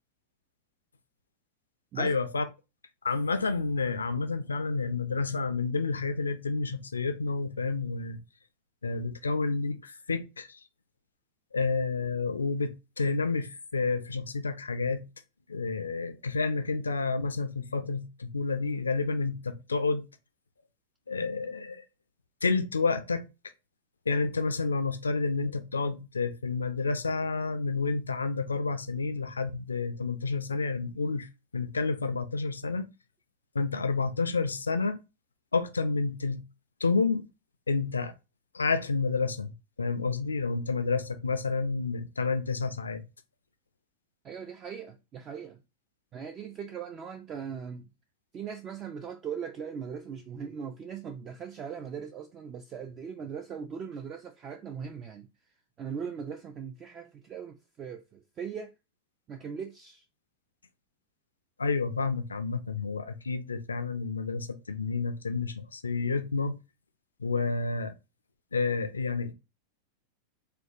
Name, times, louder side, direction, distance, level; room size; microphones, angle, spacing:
voice 1, 2.0-2.4 3.0-8.2 8.8-10.6 11.5-15.0 15.5-20.0 21.1-21.8 22.4-23.2 24.1-31.3 31.5-32.9 33.5-35.0 35.5-36.4 36.8-37.3 37.7-38.1 38.5-39.5 39.8-43.0 61.6-66.6 67.2-67.9 68.5-69.3, left 4 dB, 75° left, 0.3 m, -29 dB
voice 2, 44.2-45.6 46.1-47.9 48.3-55.3 55.8-58.7 59.3-60.0, right 7 dB, 30° right, 0.3 m, -39 dB
4.4 x 2.2 x 2.4 m
figure-of-eight pair, 90°, 0 cm